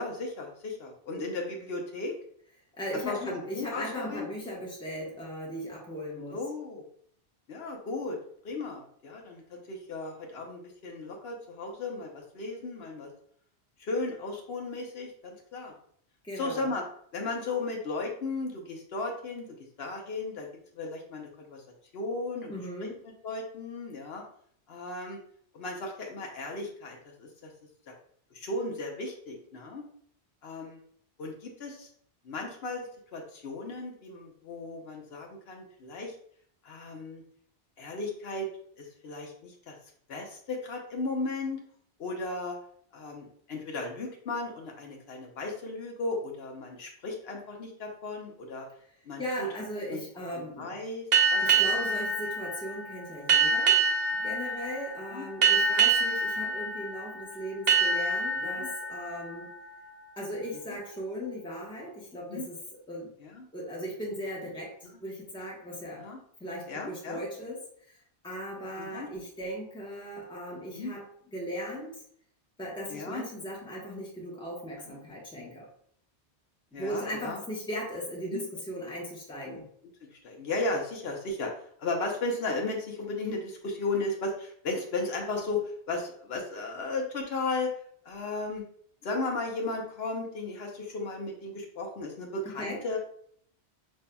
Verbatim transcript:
Ja, sicher, sicher. Und in der Bibliothek? Äh, ich habe ich hab einfach ein paar Bücher bestellt, äh, die ich abholen muss. So, ja, gut, prima. Ja, dann kannst du dich ja heute Abend ein bisschen locker zu Hause mal was lesen, mal was schön ausruhen mäßig, ganz klar. So, sag Genau. mal, wenn man so mit Leuten, du gehst dorthin, du gehst dahin, da gibt's vielleicht mal eine Konversation und du sprichst Mhm. mit Leuten, ja. Ähm, und man sagt ja immer Ehrlichkeit, das ist das ist ja schon sehr wichtig, ne? Ähm, und gibt es manchmal Situationen, wie wo man sagen kann, vielleicht, ähm, Ehrlichkeit ist vielleicht nicht das Beste gerade im Moment oder, ähm, entweder lügt man oder eine kleine weiße Lüge oder man spricht einfach nicht davon oder man Ja, tut, als also ob ich, man ähm weiß. Was ich glaube, solche Situationen kennt ja jeder generell. Mhm. Ähm, ich weiß nicht, ich habe irgendwie im Laufe des Lebens gelernt, Mhm. dass, ähm also ich Mhm. sage schon die Wahrheit. Ich glaube, das Mhm. ist, äh Ja. äh, also ich bin sehr direkt, Ja. würde ich jetzt sagen, was ja Aha. vielleicht Ja, typisch ja. deutsch ist. Aber Mhm. ich denke, ähm, ich Mhm. habe gelernt, da dass ich Ja. manchen Sachen einfach nicht genug Aufmerksamkeit schenke. Wo es Ja, einfach ja. das nicht wert ist, in die Mhm. Diskussion einzusteigen. Umzusteigen. Ja, ja, sicher, sicher. Aber was, wenn's na wenn's nicht unbedingt 'ne Diskussion ist, was wenn's wenn's einfach so was was, äh, total ähm, sagen wir mal, jemand kommt, den hast du schon mal mit ihm gesprochen, ist 'ne Okay. Bekannte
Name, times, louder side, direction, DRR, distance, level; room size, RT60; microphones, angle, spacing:
voice 1, 0.0-2.1 3.0-4.3 6.3-6.8 7.5-8.2 8.4-13.1 13.8-15.7 16.4-16.8 17.1-19.5 19.8-20.5 20.7-21.6 21.9-22.5 23.2-24.2 24.7-25.2 25.5-27.5 27.9-28.0 28.3-29.8 30.4-30.8 31.2-31.9 32.2-36.1 36.6-37.2 37.8-38.5 38.8-39.8 40.1-41.6 42.0-42.6 42.9-48.7 49.1-49.5 49.9-50.0 50.3-51.7 54.1-54.3 55.1-55.3 56.4-56.5 58.3-58.7 62.3-62.4 63.2-63.4 66.0-66.2 66.7-67.2 68.8-69.1 70.7-70.9 72.9-73.2 74.8-74.9 76.7-77.4 78.3-78.4 80.1-81.5 81.8-87.7 88.0-88.6 89.0-93.0, left 3 dB, 65° left, 1 dB, 0.9 m, -35 dB
voice 2, 2.8-6.4 16.2-16.7 22.5-23.0 49.2-50.8 51.4-53.8 54.2-59.5 60.2-62.6 62.9-63.1 63.5-66.0 66.4-67.6 68.2-71.0 71.3-72.0 72.6-75.7 76.7-79.7 92.6-92.8, equal, 5° left, -3 dB, 0.9 m, -37 dB
sound 1, 51.1-60.4, right 4 dB, 65° right, 0.8 m, -27 dB
5.4 x 2.6 x 2.2 m, 0.63 s
omnidirectional pair, 1.1 m